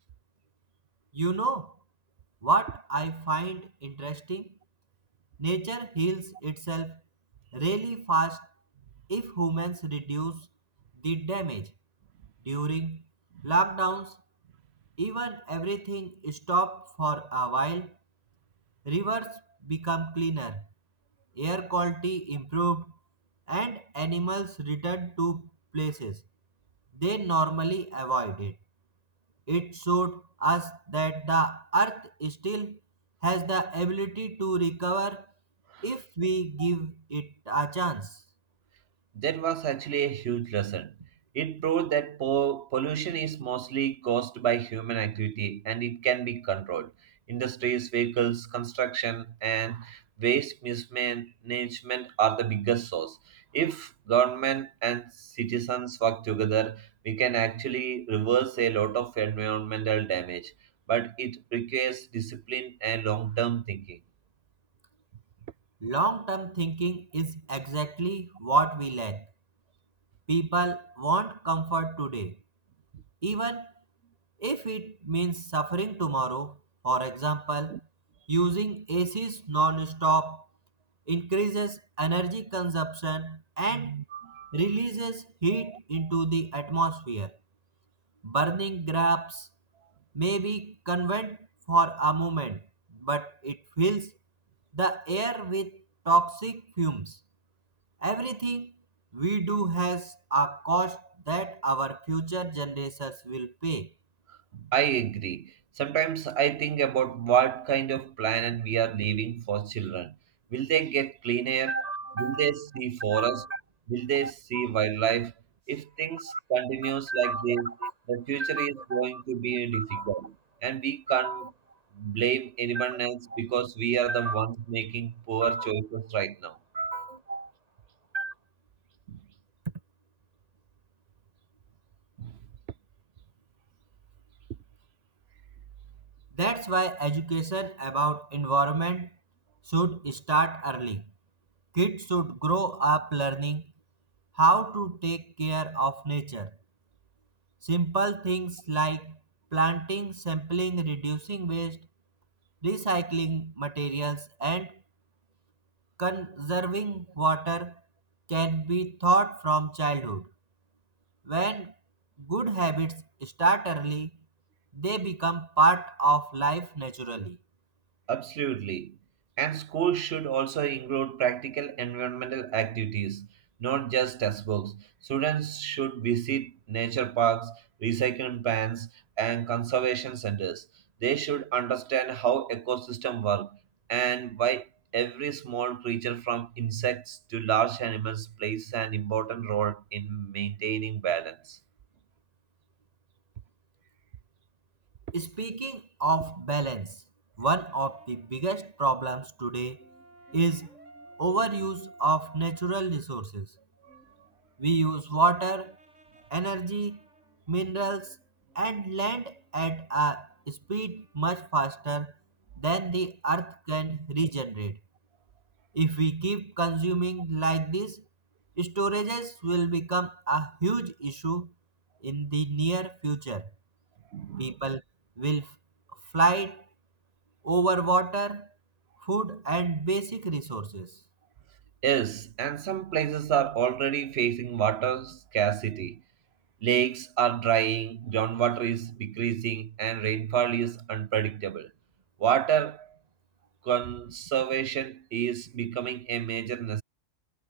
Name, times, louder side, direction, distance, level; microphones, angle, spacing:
voice 1, 1.1-1.7 2.4-4.5 5.4-7.0 7.5-8.5 9.1-10.5 11.0-11.7 12.5-13.0 13.4-14.2 15.0-17.9 18.9-20.6 21.4-22.9 23.5-26.2 26.9-28.5 29.5-32.8 33.2-35.2 35.8-38.2 65.8-69.2 70.3-72.4 73.2-73.7 74.4-76.6 76.8-77.8 78.3-80.4 81.1-84.0 84.5-87.4 88.2-89.5 90.1-91.4 91.7-92.6 92.9-94.1 94.7-97.2 98.0-98.7 99.1-103.9 111.7-112.5 113.0-113.6 114.2-114.7 116.3-116.4 117.1-117.5 117.8-117.9 118.4-119.2 119.7-120.1 121.1-121.5 122.7-122.9 123.3-123.4 124.1-124.4 125.4-125.7 126.7-127.5 128.1-128.3 136.3-139.1 139.7-141.0 141.7-143.7 144.4-146.5 147.6-149.2 149.5-151.8 152.6-154.8 156.0-157.7 158.3-160.3 161.3-161.7 162.2-164.1 164.7-167.4 195.1-197.0 197.4-199.8 200.3-200.7 201.2-203.5 204.6-205.8 206.3-207.0 207.5-208.1 208.5-212.1 212.6-214.8 215.7-218.0 218.6-221.5 222.0-223.5 224.4-224.8 225.2-225.5 226.1-226.6 227.4-228.5 229.0-230.9, right 3 dB, 35° right, 1.2 m, -28 dB
voice 2, 39.2-40.9 41.3-46.9 47.3-60.5 60.9-64.0 77.7-77.8 83.7-84.6 85.5-85.7 104.5-110.2 110.5-111.8 112.2-113.4 113.9-115.3 115.7-117.7 118.1-120.4 120.6-121.5 121.9-126.6 129.1-129.2 132.2-132.3 168.1-169.0 169.4-173.3 173.6-178.9 179.2-180.6 181.0-183.6 183.9-184.7 184.9-191.6 203.9-204.0 213.9-214.0 224.1-224.6 231.8-236.0 236.6-241.7 242.2-242.9 243.6-246.8, right 10 dB, 65° right, 1.0 m, -29 dB
sound 1, 197.7-198.5 198.8-198.9 199.2-202.8 203.6-212.9, right 2 dB, 85° right, 5.8 m, -55 dB
omnidirectional pair, 1.2 m